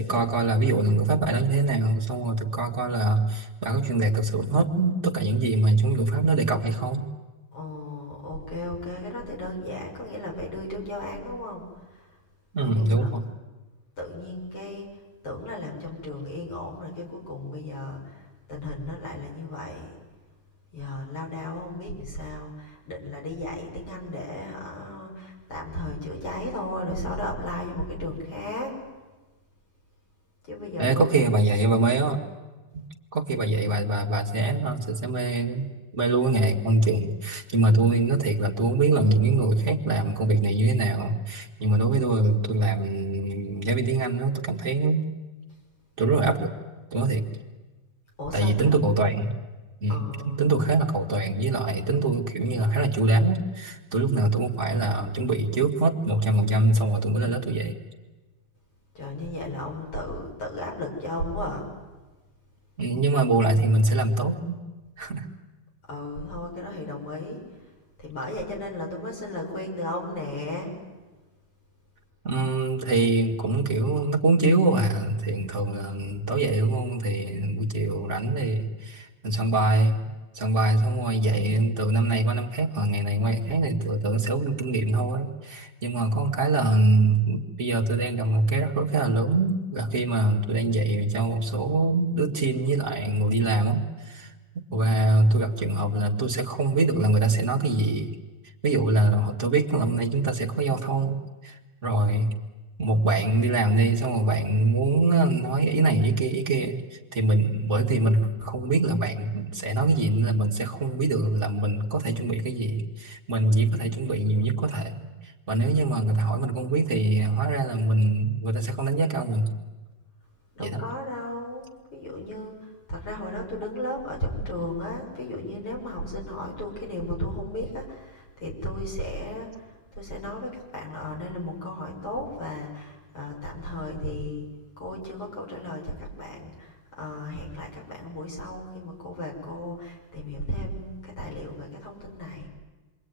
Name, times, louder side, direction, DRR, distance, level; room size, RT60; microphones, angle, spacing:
voice 1, 0.0-7.1 12.5-13.3 30.8-32.2 32.7-32.8 33.1-45.1 46.0-46.5 46.9-47.3 48.3-49.3 49.8-57.8 62.8-64.6 65.0-65.3 72.2-80.0 80.3-94.3 94.7-98.1 98.6-101.5 101.8-102.4 102.8-106.8 107.1-115.1 115.5-119.5 120.6-120.9, right 2 dB, 30° right, -1 dB, 1.4 m, -24 dB
voice 2, 7.5-11.6 12.5-13.1 14.0-14.9 15.2-18.2 18.5-19.9 20.7-28.7 30.5-31.0 48.2-48.8 49.9-50.4 58.9-61.6 65.9-67.4 68.0-70.7 120.5-129.7 129.9-134.5 134.8-142.5, left 1 dB, 40° left, -1 dB, 6.8 m, -34 dB
26.5 x 23.5 x 9.6 m, 1.2 s
omnidirectional pair, 4.1 m